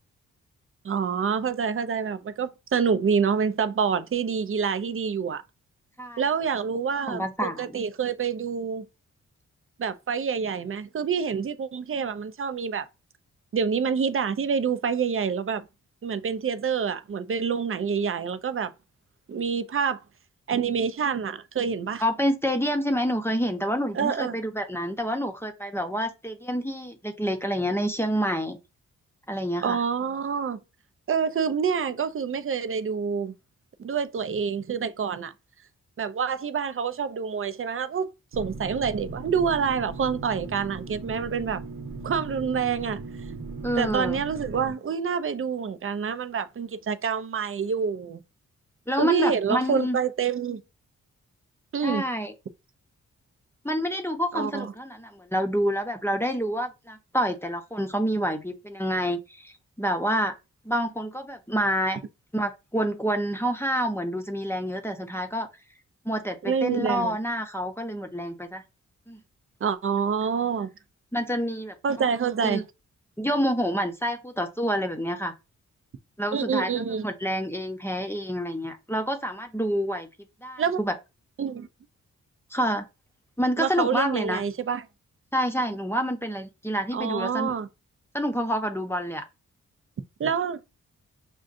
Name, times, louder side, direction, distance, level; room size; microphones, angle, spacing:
voice 1, 0.8-5.4 6.2-8.9 9.8-12.9 13.5-15.7 16.0-18.7 19.3-20.0 20.5-22.0 23.9-24.4 29.6-30.6 31.1-33.3 33.8-35.3 36.0-38.1 38.3-41.6 42.0-43.0 43.8-48.2 49.0-50.6 51.7-52.0 54.3-54.7 66.5-67.2 69.6-70.7 71.8-72.6 76.3-77.1 80.6-80.8 81.4-81.7 83.6-84.8 86.9-87.7 90.2-90.6, right 6 dB, 40° right, 0.6 m, -27 dB
voice 2, 7.1-7.8 22.0-28.6 29.3-29.8 43.6-44.2 48.9-50.0 51.8-52.3 53.6-60.3 60.6-62.0 62.3-65.5 66.0-68.6 69.1-69.2 71.1-71.7 72.4-72.6 73.2-75.3 76.2-80.1 80.4-80.9 82.5-82.8 83.4-84.4 85.3-87.5 88.1-89.2, equal, 5° left, 0.8 m, -28 dB
sound 1, 38.3-44.7, right 3 dB, 75° right, 1.0 m, -38 dB
5.3 x 2.5 x 2.6 m
supercardioid pair, 45°, 33 cm